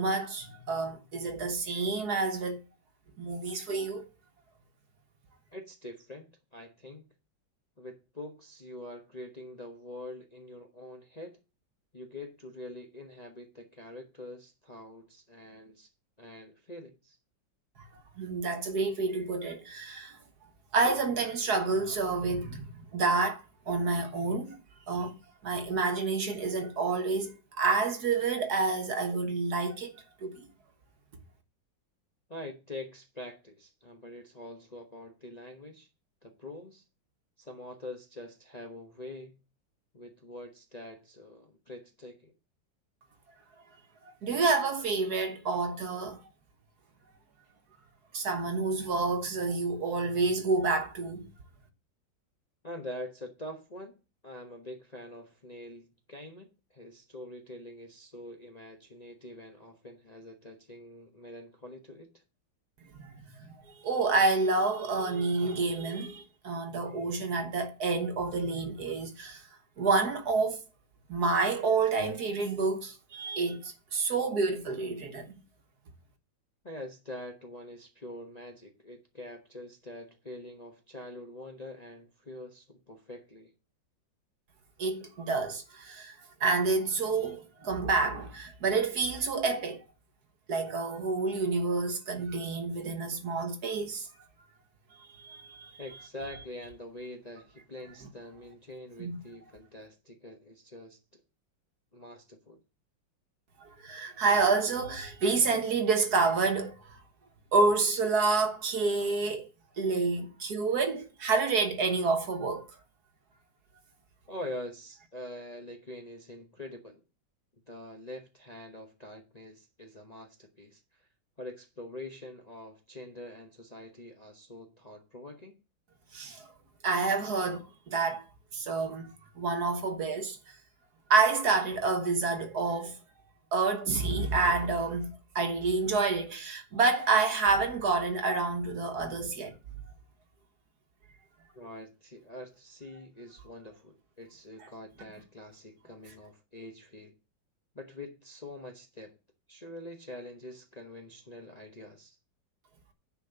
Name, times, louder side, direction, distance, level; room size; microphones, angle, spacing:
voice 1, 0.0-2.6 3.2-4.1 18.2-20.2 20.7-24.6 24.9-25.1 25.4-30.5 44.2-46.2 48.1-51.3 63.0-63.1 63.4-63.5 63.8-69.4 69.8-70.6 71.1-75.3 84.8-89.8 90.5-94.1 95.2-95.8 99.0-99.2 103.6-107.0 107.5-109.5 109.8-112.7 126.1-126.5 126.8-128.2 128.5-130.6 131.1-133.0 133.5-135.1 135.4-139.5, right 4 dB, 55° right, 1.7 m, -28 dB
voice 2, 5.5-7.1 7.8-11.4 11.9-15.9 16.2-17.2 32.3-35.9 36.2-36.8 37.4-39.4 39.9-42.3 52.6-54.0 54.2-62.2 76.6-83.5 95.8-101.2 101.9-102.6 114.3-117.0 117.7-121.1 121.4-125.6 141.5-147.2 147.7-149.1 149.5-152.2, left 1 dB, 25° left, 0.9 m, -45 dB
10.0 x 4.4 x 6.5 m
omnidirectional pair, 2.1 m